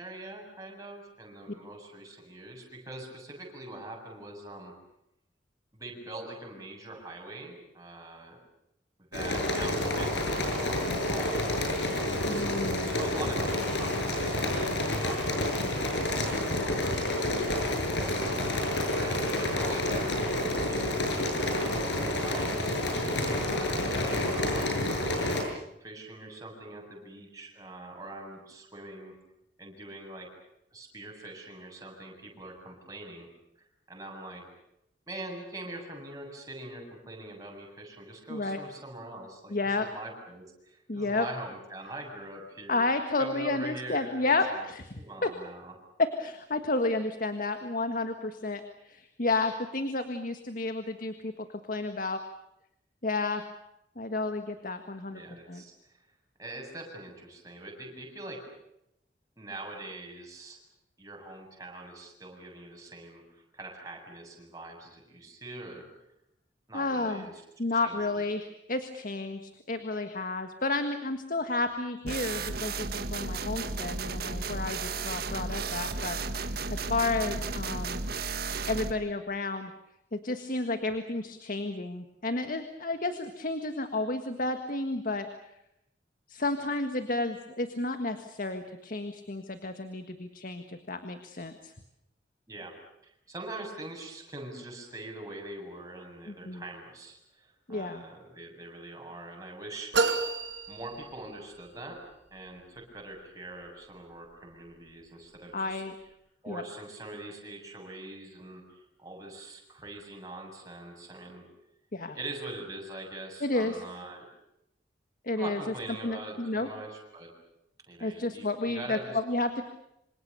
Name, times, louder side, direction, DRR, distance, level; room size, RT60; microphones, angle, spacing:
voice 1, 0.0-4.7 5.7-8.4 9.0-16.5 17.1-18.5 19.0-20.9 22.0-24.7 25.8-29.1 29.6-30.3 30.7-33.3 33.6-34.4 35.1-42.8 43.2-44.7 45.0-45.7 55.1-56.0 56.4-58.4 59.4-60.6 61.0-65.8 66.7-67.4 67.8-68.3 92.5-92.7 93.0-99.9 100.7-102.0 102.3-105.8 106.4-111.4 112.1-114.3 115.4-117.3 117.9-119.2, right 2 dB, 20° right, 0 dB, 7.7 m, -43 dB
sound 1, 9.1-25.4, left 1 dB, 85° left, 7.8 m, -29 dB
voice 2, 12.2-12.9 38.3-38.6 39.5-39.9 40.9-41.2 42.7-44.9 45.2-45.3 46.0-52.2 53.0-53.4 53.9-55.2 55.5-55.6 66.7-67.2 67.6-78.0 78.7-79.7 80.1-85.3 86.3-91.7 96.4-96.6 97.7-98.0 105.5-105.9 106.5-106.6 111.9-112.2 113.4-113.8 115.2-115.6 116.0-116.7 118.0-119.6, left 2 dB, 50° left, 8 dB, 1.7 m, -31 dB
sound 2, 72.1-78.9, right 3 dB, 60° right, 1.8 m, -34 dB
sound 3, 99.9-101.6, right 4 dB, 85° right, 2.7 m, -30 dB
27.0 x 26.5 x 6.8 m, 0.83 s
head